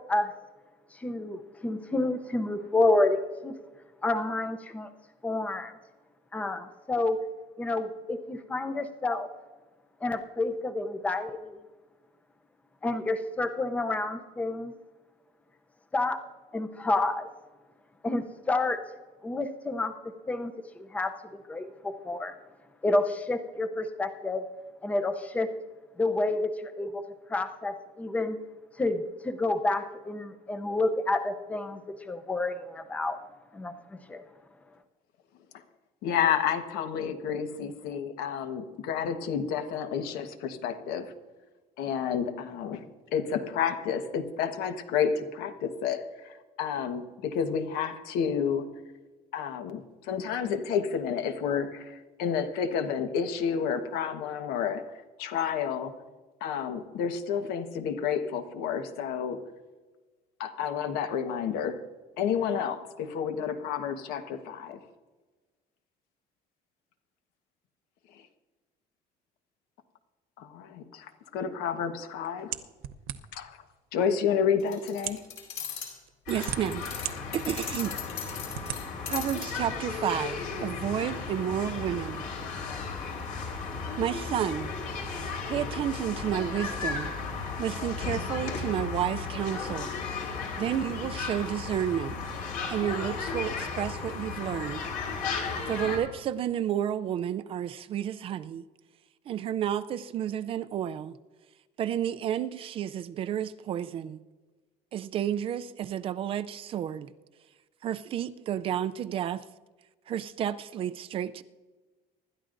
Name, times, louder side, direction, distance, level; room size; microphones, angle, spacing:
voice 1, 0.9-3.5 4.0-4.9 5.2-5.7 6.3-7.3 7.6-9.3 10.0-11.6 12.8-14.7 15.9-16.2 16.5-17.3 18.0-18.8 19.2-20.5 20.9-22.3 22.8-24.4 24.8-25.5 26.0-27.0 27.3-28.4 28.8-33.2 33.5-34.2, left 2 dB, 10° left, 0.6 m, -29 dB
voice 2, 36.0-41.0 41.8-42.8 43.1-48.7 49.3-54.8 55.2-55.9 56.4-59.4 60.4-61.8 62.2-64.8 70.4-72.6 73.3-73.6 73.9-75.2, left 7 dB, 80° left, 1.2 m, -30 dB
sound 1, 72.5-73.5 74.3-74.4 74.9-75.3 76.1-77.1 77.7-77.8 78.5-78.8, right 12 dB, 70° right, 0.7 m, -36 dB
Schraubzwingen-Klavier, 74.6-75.9 76.3-79.5, left 8 dB, 45° left, 3.7 m, -39 dB
sound 2, 76.3-96.0, left 4 dB, 65° left, 3.5 m, -35 dB
voice 3, 76.3-76.8 77.3-77.9 79.1-82.2 84.0-84.7 85.5-87.1 87.6-89.9 90.6-92.2 92.7-94.8 95.7-98.6 99.3-101.2 101.8-104.2 104.9-107.1 107.8-109.4 110.1-111.4, right 10 dB, 35° right, 0.4 m, -31 dB
25.5 x 12.5 x 2.6 m
cardioid pair, 180°, 16 cm